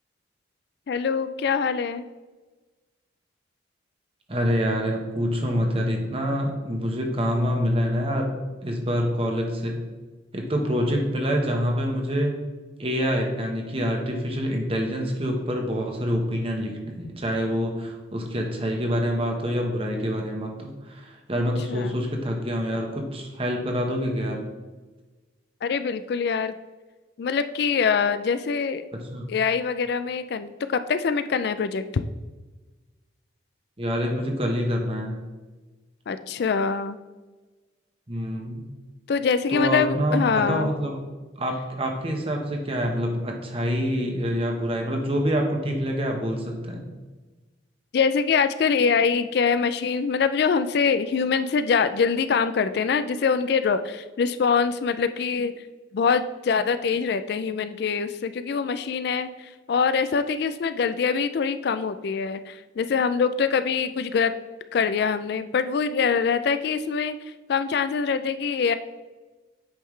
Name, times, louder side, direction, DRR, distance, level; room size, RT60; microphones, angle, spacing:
voice 1, 0.9-2.1 21.7-22.0 25.6-26.5 27.2-28.8 29.3-32.0 36.1-37.0 39.1-40.7 47.9-55.6 55.9-64.3 64.7-67.1 67.5-68.7, left 5 dB, 55° left, 12 dB, 0.3 m, -24 dB
voice 2, 4.3-8.4 8.6-9.8 10.3-12.4 12.8-24.5 28.9-29.3 33.8-35.2 38.1-38.7 39.5-41.0 41.4-46.8, equal, 30° right, 2 dB, 1.1 m, -26 dB
8.6 x 5.6 x 3.2 m, 1.2 s
head